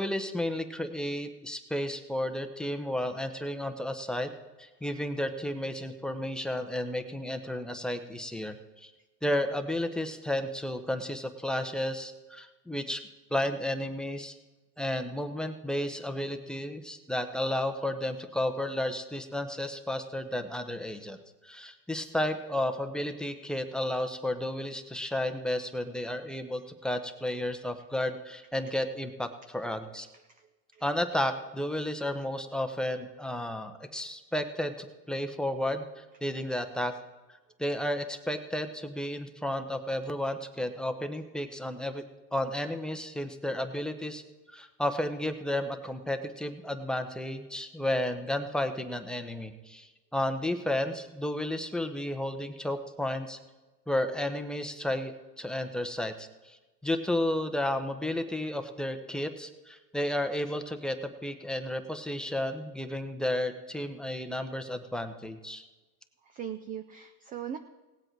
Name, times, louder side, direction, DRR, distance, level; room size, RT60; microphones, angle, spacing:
voice 1, 0.0-4.3 4.6-8.9 9.2-13.0 13.3-14.4 14.8-21.2 21.4-30.1 30.8-36.9 37.6-42.0 42.3-44.2 44.5-53.4 53.9-56.6 56.8-65.6, left 1 dB, ahead, 6 dB, 0.7 m, -32 dB
voice 2, 66.2-67.6, right 9 dB, 20° right, 9 dB, 0.4 m, -39 dB
18.5 x 7.7 x 4.6 m, 1.2 s
hypercardioid pair, 115°, 47 cm